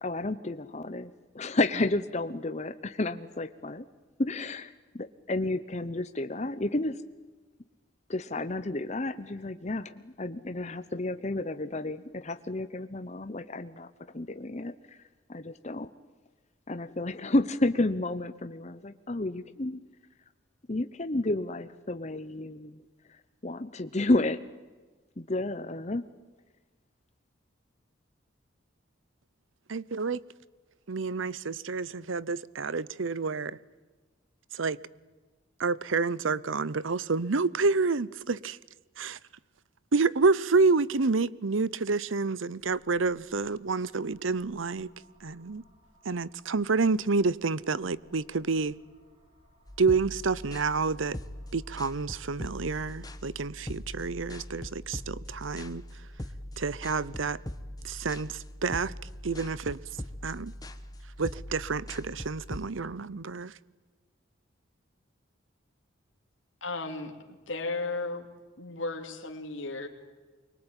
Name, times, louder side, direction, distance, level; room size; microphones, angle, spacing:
voice 1, 0.0-3.9 4.2-7.0 8.1-13.9 14.1-15.0 15.3-15.9 16.7-19.8 20.7-22.8 23.4-24.4 25.2-26.1, left 2 dB, 35° left, 0.9 m, -31 dB
voice 2, 29.7-30.2 30.9-33.6 34.5-34.8 35.6-38.6 39.0-39.2 39.9-44.9 45.2-45.6 46.0-48.8 49.8-51.2 51.5-55.8 56.6-57.4 57.8-58.9 59.2-59.8 60.2-60.5 61.2-63.5, right 4 dB, 80° right, 0.8 m, -28 dB
sound 1, 42.6-51.8, right 1 dB, 30° right, 7.9 m, -63 dB
sound 2, 49.7-62.7, left 1 dB, 20° left, 1.2 m, -41 dB
voice 3, 66.6-68.3 68.6-69.9, left 3 dB, 75° left, 2.9 m, -35 dB
24.5 x 22.5 x 9.0 m
head